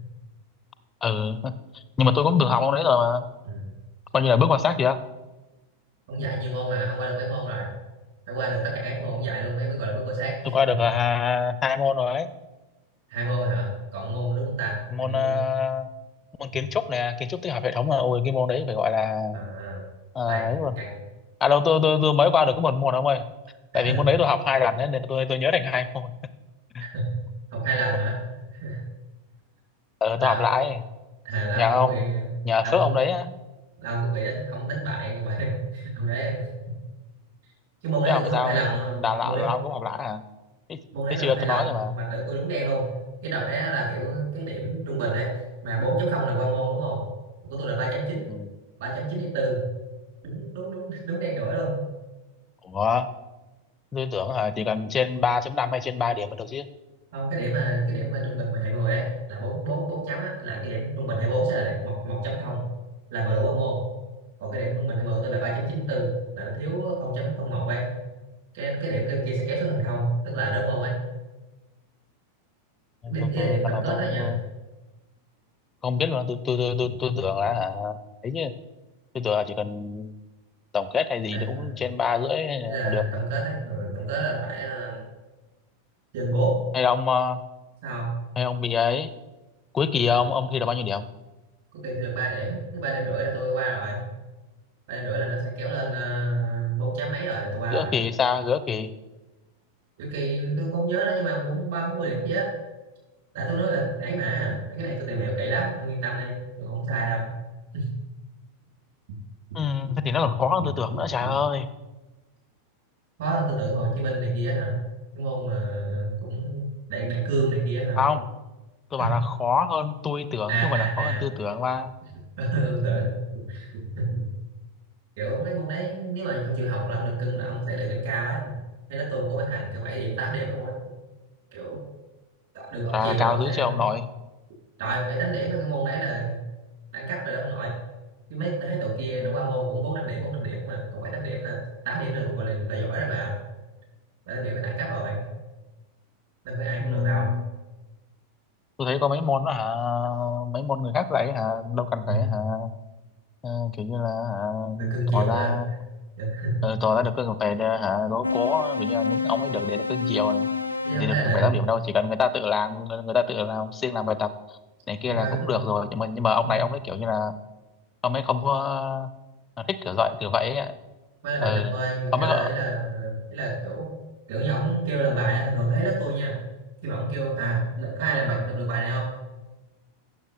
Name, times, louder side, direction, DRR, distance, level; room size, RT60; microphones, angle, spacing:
voice 1, 1.0-1.5 2.0-3.3 4.1-5.0 10.5-12.3 14.9-15.9 16.4-19.4 20.1-20.7 21.4-23.3 23.7-26.1 26.7-26.9 30.0-30.8 31.6-32.0 32.4-33.3 38.1-38.7 39.0-40.2 40.7-40.8 41.1-41.9 48.3-48.5 52.6-53.1 53.9-56.7 73.0-74.4 75.8-78.5 79.1-80.1 80.7-83.0 86.7-87.4 88.4-89.1 89.7-91.1 97.7-98.9 109.5-111.7 118.0-118.2 118.9-121.9 132.8-134.1 139.2-139.3 146.8-147.4 148.8-152.7 153.4-155.6 156.6-160.5 160.9-164.3 164.9-167.4 168.0-169.1 169.6-170.7 171.4-171.7 172.1-172.5, left 6 dB, 20° left, 14 dB, 0.6 m, -25 dB
voice 2, 6.1-7.7 8.3-10.6 13.1-15.5 19.3-19.8 20.3-20.9 23.7-24.0 26.8-27.1 27.5-28.8 30.2-30.6 31.2-32.3 32.6-33.0 33.8-36.5 37.8-39.5 40.9-42.9 43.2-45.3 45.6-47.0 47.5-48.3 48.8-49.6 50.2-51.8 57.1-62.6 63.1-63.8 64.4-67.9 68.5-71.0 73.1-74.3 81.3-81.8 82.6-85.0 86.1-86.5 87.8-88.1 90.1-90.2 91.7-94.0 94.9-98.0 100.0-102.5 103.3-107.3 107.7-107.9 110.6-111.3 113.2-114.8 115.1-118.1 119.0-119.1 120.5-121.2 122.4-124.2 125.2-128.5 128.9-130.7 131.5-131.8 132.5-133.8 134.8-136.4 136.9-137.7 138.3-141.6 141.8-143.4 144.3-145.2 146.4-147.3 152.0-152.3 154.8-155.6 156.2-156.7 160.8-161.5 165.1-165.6 166.4-166.6 171.2-173.9 174.3-176.4 176.8-179.0, right 2 dB, 55° right, -2 dB, 4.1 m, -28 dB
sound 1, 158.2-161.2, left 4 dB, 90° left, 0.4 m, -27 dB
16.0 x 7.2 x 3.6 m, 1.1 s
figure-of-eight pair, 90°, 0 cm